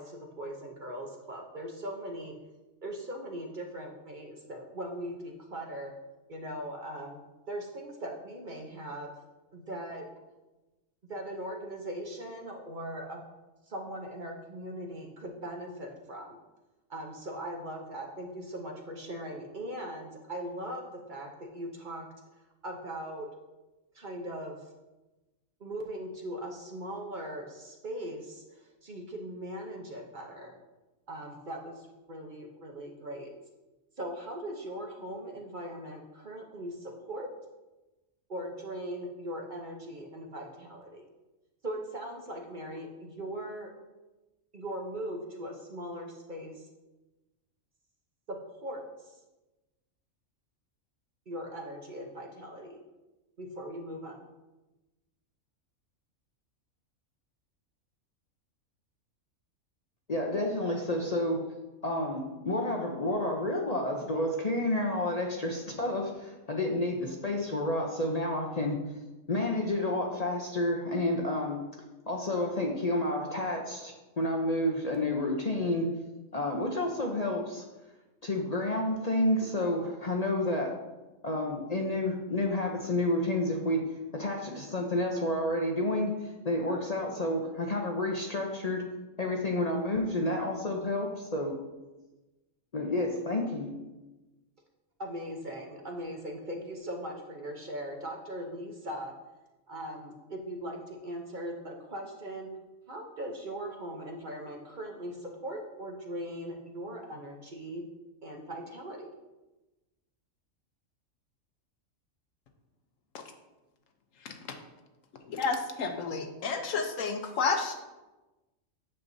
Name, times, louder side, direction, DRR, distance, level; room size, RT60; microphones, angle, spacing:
voice 1, 0.0-2.3 2.8-5.9 6.3-9.1 9.5-10.0 11.1-13.2 13.7-16.4 16.9-22.0 22.6-23.3 23.9-24.6 25.6-30.6 31.1-33.3 34.0-37.3 38.3-41.1 41.6-43.7 44.5-46.7 48.5-49.2 51.3-52.8 53.4-54.3 95.0-99.1 99.7-102.5 102.9-107.8 108.2-109.1, right 1 dB, 40° right, 1 dB, 0.9 m, -40 dB
voice 2, 60.1-61.4 61.8-68.8 69.3-71.6 72.1-75.9 76.3-77.6 78.2-80.7 81.2-83.8 84.1-86.1 86.4-88.8 89.2-91.5 92.7-93.8, left 1 dB, 40° left, 0 dB, 0.6 m, -30 dB
voice 3, 115.3-117.7, left 4 dB, 75° left, 5 dB, 1.2 m, -31 dB
8.8 x 7.0 x 2.7 m, 1.1 s
omnidirectional pair, 1.4 m